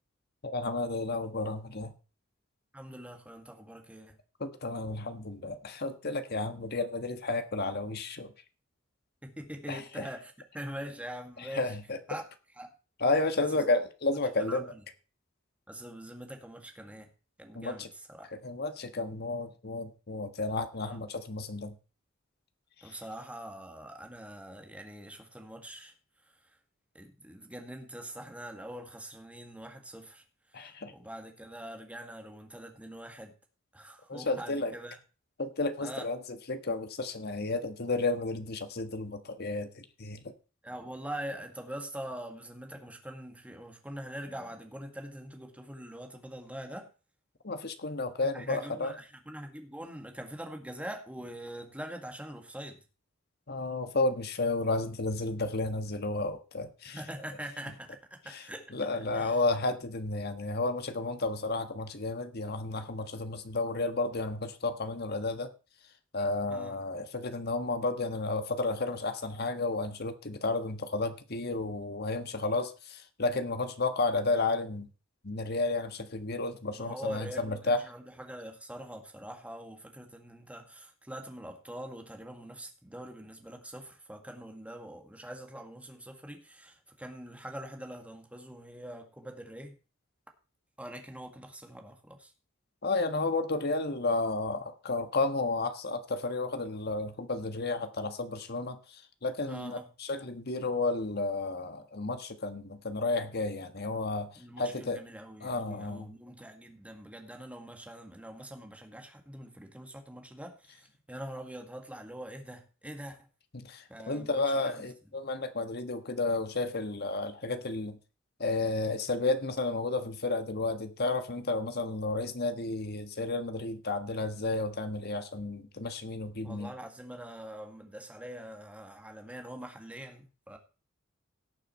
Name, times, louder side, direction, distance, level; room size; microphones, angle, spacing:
voice 1, 0.4-1.9 4.4-8.3 9.7-10.1 11.5-12.0 13.0-14.7 17.5-17.9 18.4-21.7 30.5-30.9 34.1-34.7 35.4-36.2 36.5-40.3 47.4-48.9 53.5-57.0 58.3-58.4 58.7-65.5 66.1-74.9 75.2-77.8 92.8-98.8 99.2-104.3 104.6-105.0 105.4-106.1 113.5-118.0 118.4-126.7, left 3 dB, 55° left, 1.5 m, -32 dB
voice 2, 2.7-4.2 9.2-11.8 12.1-12.2 12.6-12.7 13.4-13.7 14.1-14.8 15.7-17.1 17.4-18.3 20.8-21.0 22.8-25.9 26.3-26.4 26.9-30.2 30.5-33.3 33.7-35.0 35.8-36.0 40.6-46.9 48.3-52.8 56.9-58.7 59.1-59.4 66.5-66.8 76.7-89.8 90.8-92.3 99.5-99.9 104.4-113.3 113.9-115.1 126.4-130.6, right 1 dB, 5° right, 2.0 m, -44 dB
17.5 x 6.8 x 4.4 m
head